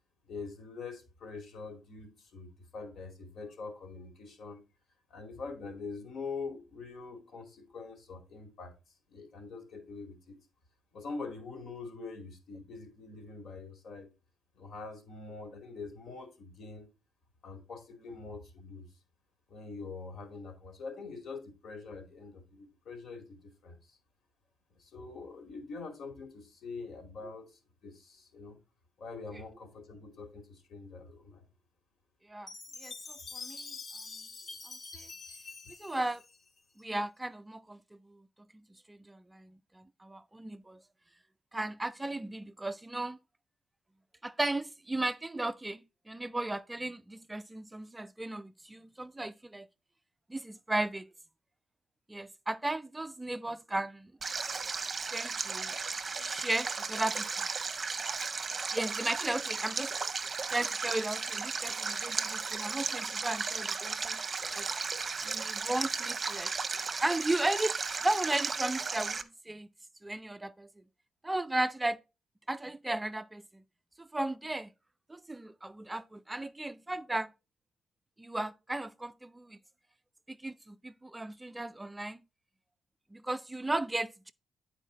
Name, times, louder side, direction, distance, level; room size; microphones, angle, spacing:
voice 1, 0.3-4.6 5.1-8.7 9.1-10.4 10.9-14.1 14.6-16.9 17.4-18.9 19.5-24.0 24.8-28.6 29.0-31.4, left 4 dB, 65° left, 2.5 m, -44 dB
Chime, 32.5-36.8, left 4 dB, 40° left, 0.9 m, -45 dB
voice 2, 32.8-33.6 34.9-35.1 35.8-36.2 36.8-37.8 38.1-38.2 38.9-40.8 41.5-43.2 44.2-45.8 46.1-49.7 50.3-51.1 52.1-54.1 55.1-55.7 56.1-57.3 58.7-59.9 60.5-64.2 64.5-64.7 65.2-66.5 67.0-67.8 68.0-69.7 70.0-70.7 71.2-72.0 72.5-73.4 74.0-74.7 75.1-77.3 78.2-79.6 80.3-82.2 83.1-84.3, right 2 dB, 15° right, 0.3 m, -35 dB
Stream, 54.2-69.2, right 4 dB, 35° right, 0.7 m, -35 dB
8.8 x 4.6 x 3.9 m
cardioid pair, 90°, 0 cm